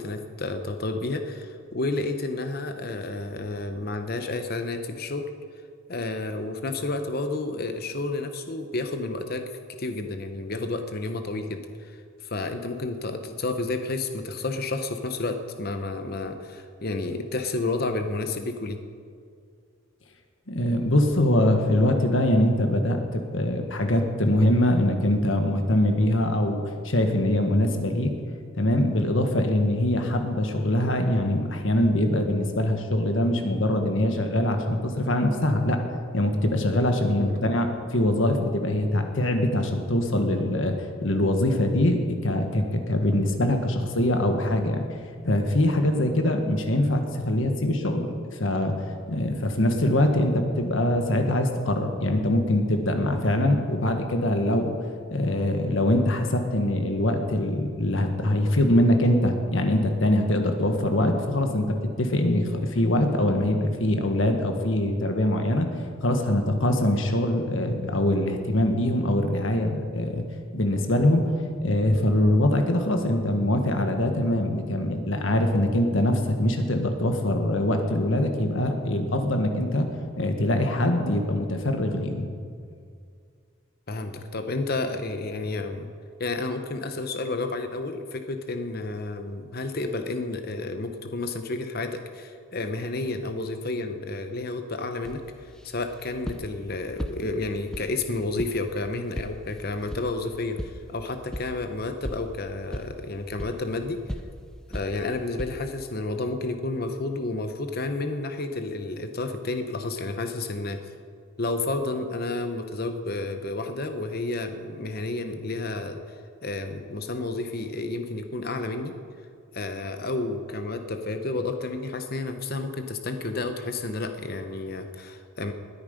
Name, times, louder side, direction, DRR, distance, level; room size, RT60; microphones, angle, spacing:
voice 1, 0.0-5.3 5.9-9.5 9.8-11.9 12.2-18.8 37.1-37.4 83.9-85.9 86.2-95.2 95.6-104.0 104.7-110.8 111.4-116.0 116.4-118.9 119.5-125.5, left 2 dB, 45° left, 7 dB, 0.9 m, -31 dB
voice 2, 20.5-28.1 28.6-35.8 36.1-40.7 41.0-44.8 45.2-48.1 48.4-54.8 55.1-61.7 62.0-65.7 66.0-70.2 70.5-71.3 71.6-79.9 80.2-82.3, left 1 dB, 65° left, 5 dB, 1.5 m, -23 dB
Footsteps patting, 95.0-105.8, equal, 5° left, 0.6 m, -39 dB
20.5 x 9.5 x 5.2 m, 2.2 s
head